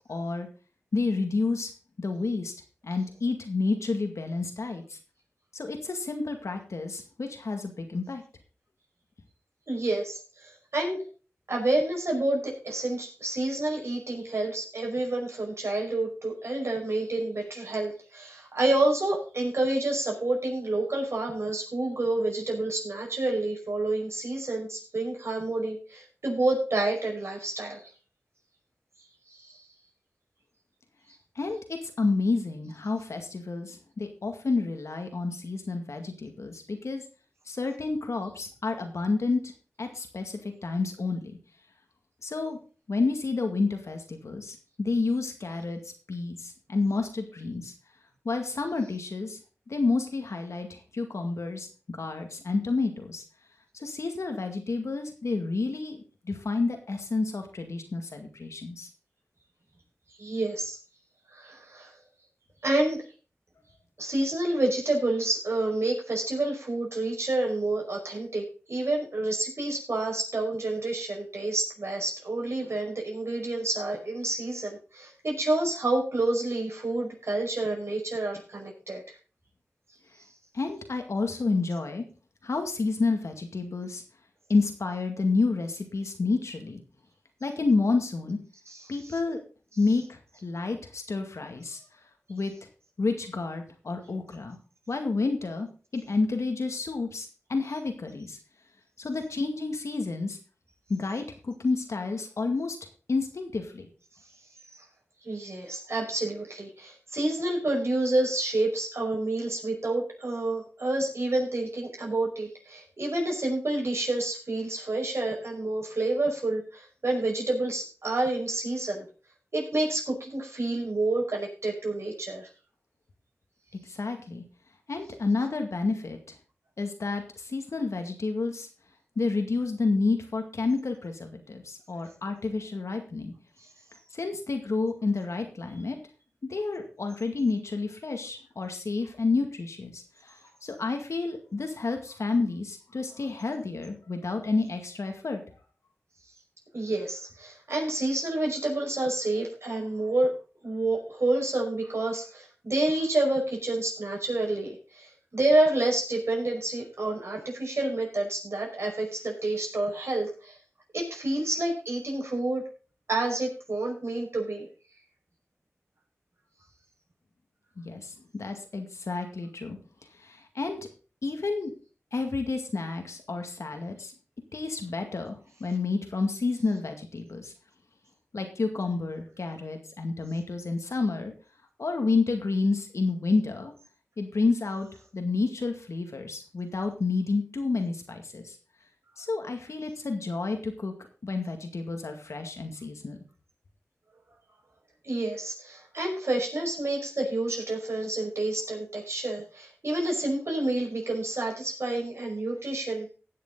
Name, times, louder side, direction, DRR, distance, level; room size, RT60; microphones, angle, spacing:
voice 1, 0.1-0.5 0.9-1.7 2.0-2.5 2.8-5.0 5.5-8.2 31.4-37.0 37.5-39.5 39.8-41.4 42.2-42.6 42.9-45.8 46.1-47.7 48.2-49.4 49.7-53.2 53.7-58.9 80.5-82.1 82.4-84.0 84.5-86.8 87.4-88.4 88.9-89.4 89.8-91.8 92.3-92.5 93.0-94.6 94.9-98.4 99.0-100.4 100.9-102.8 103.1-103.9 123.8-124.4 124.9-126.2 126.8-128.7 129.2-133.3 134.1-136.0 136.5-145.4 167.8-169.8 170.2-170.9 171.2-171.7 172.1-174.1 174.5-177.5 178.3-181.3 181.8-183.7 184.2-184.9 185.1-188.6 189.2-190.9 191.2-193.2, left 3 dB, 75° left, 5 dB, 2.1 m, -30 dB
voice 2, 9.7-11.0 11.5-27.9 29.3-29.6 60.2-60.8 61.3-62.0 62.6-63.0 64.0-79.1 88.7-89.2 104.6-104.8 105.2-119.1 119.5-122.5 146.7-150.3 150.6-160.6 160.9-162.6 163.1-164.7 195.0-203.1, right 2 dB, 65° right, 0 dB, 5.4 m, -29 dB
18.0 x 6.8 x 4.0 m, 0.36 s
cardioid pair, 45°, 5 cm